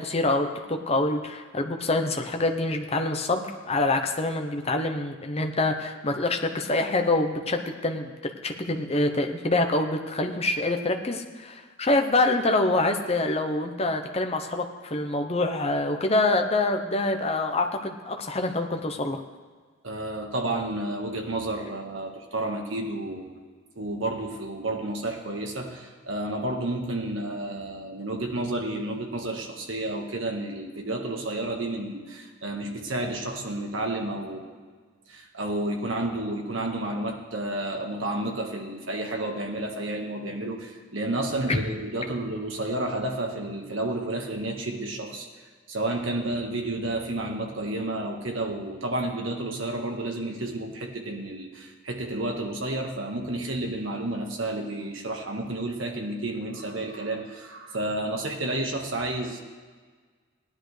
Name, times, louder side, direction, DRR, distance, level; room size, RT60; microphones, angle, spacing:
voice 1, 0.0-19.2 41.5-41.6, left 2 dB, 30° left, 5 dB, 0.8 m, -26 dB
voice 2, 19.8-23.3 23.7-34.5 35.1-45.3 45.7-59.4, right 1 dB, 65° right, 2 dB, 1.6 m, -31 dB
17.5 x 10.5 x 3.3 m, 1.5 s
head